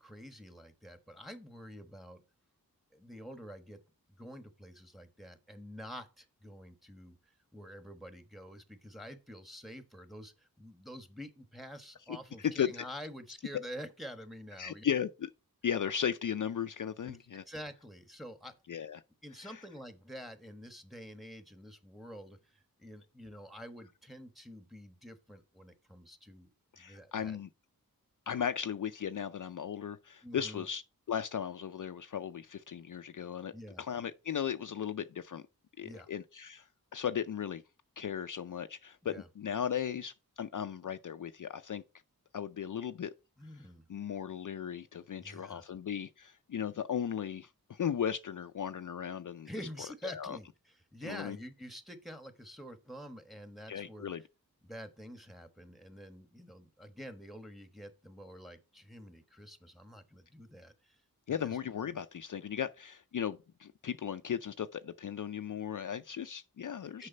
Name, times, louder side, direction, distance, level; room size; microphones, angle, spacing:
voice 1, 0.0-2.2 2.9-3.8 4.1-14.8 17.0-18.8 19.2-27.4 30.2-30.7 33.5-33.8 35.8-36.1 39.0-39.3 43.4-43.9 45.1-45.8 49.4-54.3 54.6-61.0 61.4-61.6 66.8-67.1, equal, ahead, 1.2 m, -48 dB
voice 2, 12.1-12.7 14.6-15.3 15.6-17.4 18.7-19.0 19.5-19.6 26.7-27.5 28.3-30.8 31.1-33.5 33.8-35.4 35.8-36.7 36.9-37.6 38.0-41.8 42.3-43.1 43.9-49.5 50.0-50.4 51.0-51.4 53.7-54.2 61.3-67.1, left 8 dB, 55° left, 0.4 m, -36 dB
6.5 x 4.8 x 5.3 m
wide cardioid pair, 45°, 37 cm